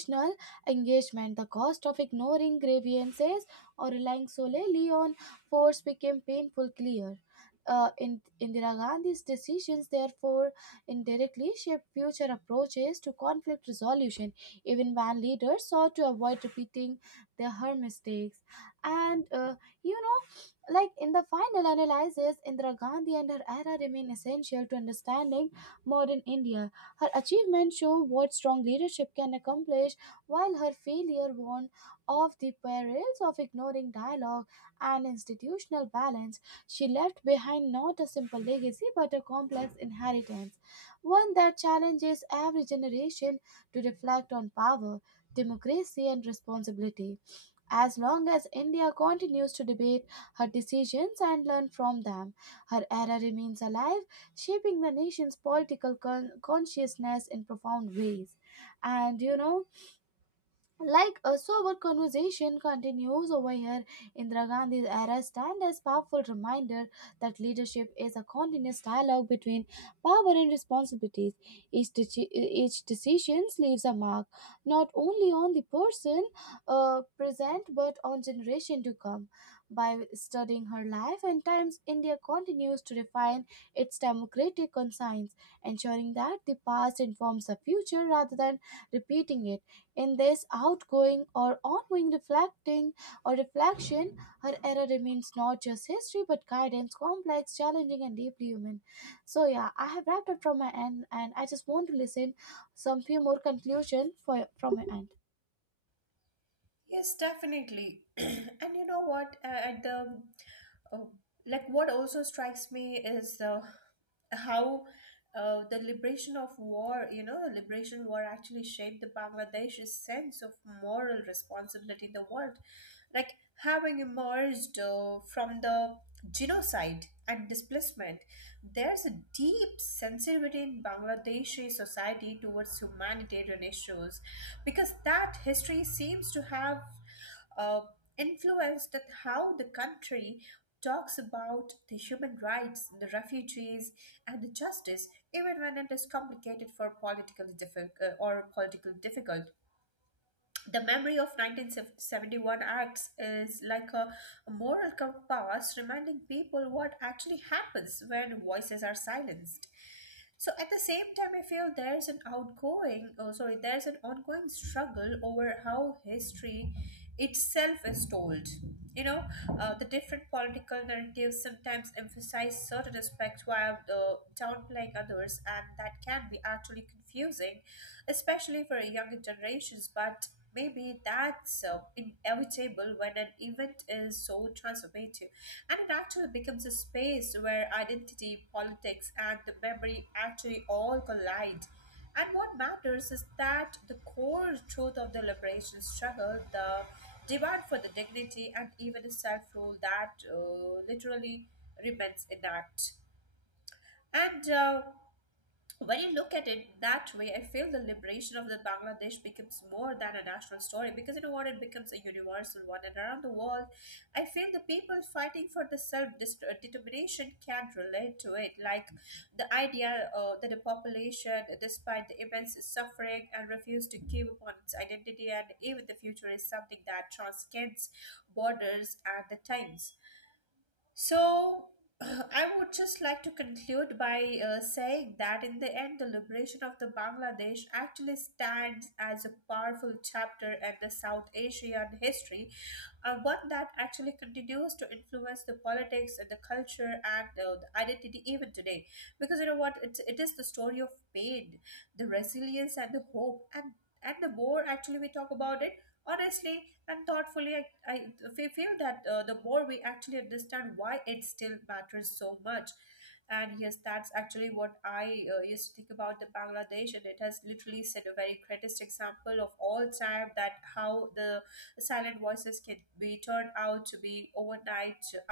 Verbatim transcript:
emotional engagement. The cost of ignoring grievances or relying solely on force became painful clear. Uh, in Indira Gandhi's decisions, therefore, indirectly shaped future approaches to conflict resolution, even when leaders sought to avoid repeating their her mistakes. And uh, you know, like in the final analysis, Indira Gandhi and her era remain essential to understanding modern India. Her achievements show what strong leadership can accomplish, while her failure warned of the perils of ignoring dialogue and institutional balance. She left behind not a simple legacy but a complex inheritance, one that challenges every generation to reflect on power, democracy, and responsibility. As long as India continues to debate her decisions and learn from them, her era remains alive, shaping the nation's political con- consciousness in profound ways. And you know, like uh, so, our conversation continues over here. Indira Gandhi's era stand as powerful reminder that leadership is a continuous dialogue between power and responsibilities. Each, deci- each decision leaves a mark not only on the person uh, present but on generation to come. By studying her life and times, India continues to refine its democratic conscience, ensuring that the past informs the future rather than repeating it. In this outgoing or ongoing reflecting or reflection, her era remains not just history but guidance, complex, challenging, and deeply human. So yeah, I have wrapped up from my end, and I just want to listen some few more conclusion for from my end. Yes, definitely. And you know what? Uh, at the uh, like, what also strikes me is uh, how uh, the liberation of war, you know, the liberation war actually shaped the Bangladesh's sense of moral responsibility in the world. Like having emerged uh, from the genocide and displacement, there's a deep sensitivity in Bangladeshi society towards humanitarian issues because that history seems to have uh, influenced that how the country talks about the human rights, the refugees, and the justice, even when it is complicated for politically difficult or political difficult. The memory of nineteen seventy-one acts is like a, a moral compass reminding people what actually happens when voices are silenced. So at the same time, I feel there's an outgoing, oh sorry, there's an ongoing struggle over how history itself is told. You know, uh, the different political narratives sometimes emphasize certain aspects while uh, downplaying others, and that can be actually confusing, especially for younger generations. But maybe that's uh, inevitable when an event is so transformative and it actually becomes a space where identity, politics, and the memory actually all collide. And what matters is that the core truth of the liberation struggle, the demand for the dignity and even the self rule that uh, literally remains intact. And uh, when you look at it that way, I feel the liberation of the Bangladesh becomes more than a national story because you know what, it becomes a universal one. And around the world, I feel the people fighting for the self determination can relate to it. Like the idea uh, that the population, despite the immense suffering, and refuse to give up on its identity and even the future is something that transcends borders and the times. So, I would just like to conclude by uh, saying that in the end, the liberation of the Bangladesh actually stands as a powerful chapter in the South Asian history, uh, one that actually continues to influence the politics and the culture and uh, the identity even today. Because you know what, it's, it is the story of pain, the resilience, and the hope, and and the more actually we talk about it honestly and thoughtfully, i, I f- feel that uh, the more we actually understand why it still matters so much. And yes, that's actually what I uh, used to think about the Bangladesh, and it has literally set a very greatest example of all time that how the silent voices can be turned out to be overnight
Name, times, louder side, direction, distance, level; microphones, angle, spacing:
voice 1, 0.0-7.2 7.7-19.6 19.8-45.0 45.4-59.9 60.8-85.3 85.6-89.6 90.0-105.1, right 4 dB, 65° right, 3.5 m, -31 dB
voice 2, 106.9-111.2 111.5-113.8 114.3-140.6 140.8-149.5 150.5-180.3 180.5-201.5 201.8-202.9 203.8-205.0 205.8-230.2 231.0-231.7 232.0-253.7 254.0-275.3, right 2 dB, 15° right, 4.6 m, -35 dB
omnidirectional pair, 2.0 m